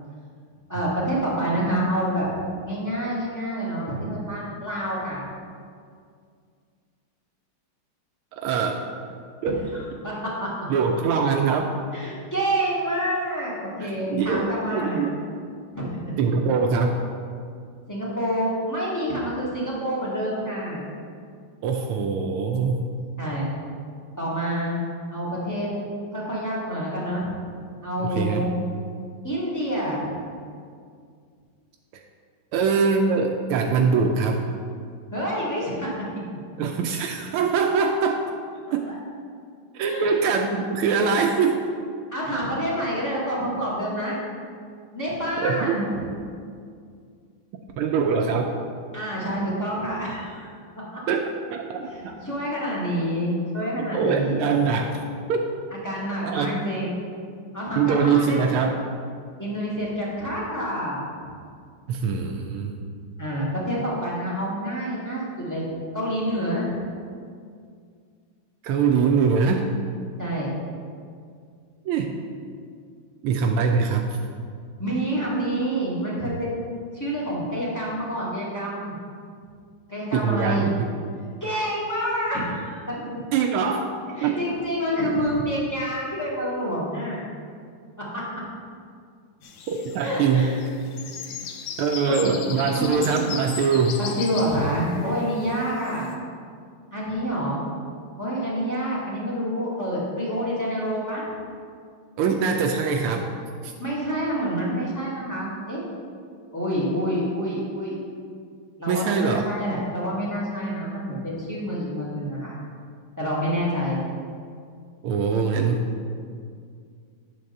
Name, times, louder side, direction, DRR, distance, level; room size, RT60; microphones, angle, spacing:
voice 1, 0.7-2.3 2.6-5.2 10.0-10.5 11.9-15.1 15.8-15.9 17.9-20.9 23.2-23.5 24.2-24.7 25.1-25.7 26.1-27.3 27.8-28.5 29.2-30.1 35.1-35.9 37.7-37.9 38.9-39.0 39.8-40.3 42.1-44.2 44.9-45.9 48.9-50.5 50.9-51.0 51.9-54.4 55.8-56.9 57.5-58.5 59.4-61.1 63.2-65.6 65.9-66.7 70.2-70.5 74.8-76.7 76.9-78.9 79.9-80.7 81.4-83.2 84.1-87.2 88.1-88.2 90.0-90.6 92.1-92.3 92.7-92.9 94.0-96.1 96.9-97.6 98.2-101.2 103.8-105.9 106.5-108.0 108.8-112.5 113.2-114.0, equal, 10° left, -8 dB, 1.8 m, -27 dB
voice 2, 8.3-8.8 9.4-9.6 10.7-11.7 13.8-15.1 16.2-17.0 21.6-22.8 28.0-28.4 31.9-32.0 32.5-34.4 36.6-38.2 38.7-38.9 39.7-41.6 45.4-45.8 47.8-48.5 51.1-52.2 53.9-55.0 55.3-55.4 56.2-56.5 57.8-58.8 61.9-62.8 68.6-69.8 71.8-72.1 73.2-74.2 80.1-80.9 83.3-83.8 84.2-84.4 89.7-90.5 91.8-94.0 102.2-103.3 103.6-103.7 108.9-109.4 115.0-115.9, right 5 dB, 85° right, 3 dB, 1.5 m, -23 dB
sound 1, 89.4-96.1, left 7 dB, 85° left, 1.6 m, -38 dB
10.0 x 3.9 x 6.5 m, 2.2 s
omnidirectional pair, 2.3 m